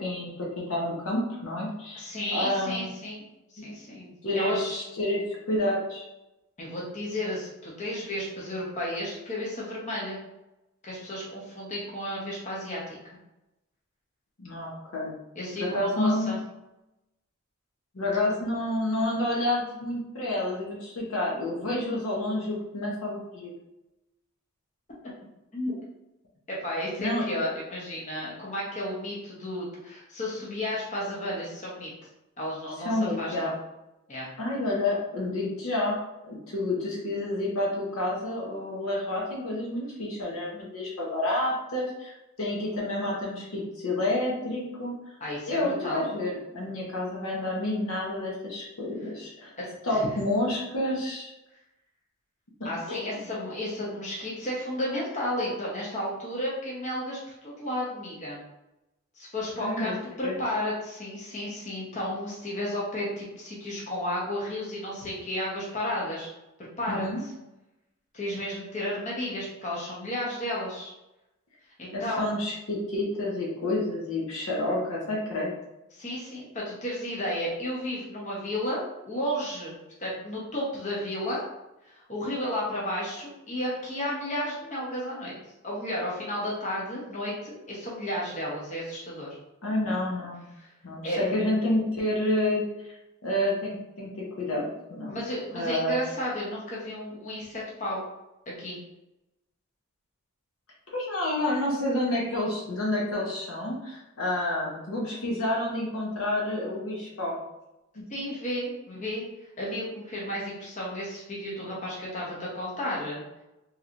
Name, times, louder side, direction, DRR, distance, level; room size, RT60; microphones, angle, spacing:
voice 1, 0.0-2.9 4.2-6.1 14.4-15.1 15.6-16.3 17.9-23.5 27.0-27.3 32.8-33.5 34.4-36.0 36.2-45.0 45.5-49.5 49.8-51.3 52.9-53.1 59.6-60.0 60.2-60.4 66.9-67.2 71.9-75.5 89.6-90.5 90.8-92.9 93.2-94.1 94.4-95.2 95.5-96.0 100.9-107.4 108.0-108.1, left 1 dB, 70° left, -4 dB, 0.8 m, -29 dB
voice 2, 1.9-3.2 3.5-4.8 6.6-10.2 10.8-13.0 15.4-16.4 25.5-25.7 26.5-31.9 32.4-33.5 34.1-34.3 45.2-46.0 49.6-49.7 49.9-50.0 52.6-58.4 59.2-66.3 66.8-67.0 68.1-70.9 71.8-72.2 75.9-81.4 81.9-85.3 85.6-89.3 89.8-90.0 90.6-90.7 91.0-91.4 95.1-98.0 98.6-98.8 108.1-109.2 109.6-113.2, left 1 dB, 35° left, -5 dB, 0.9 m, -33 dB
3.1 x 2.9 x 2.5 m, 0.92 s
head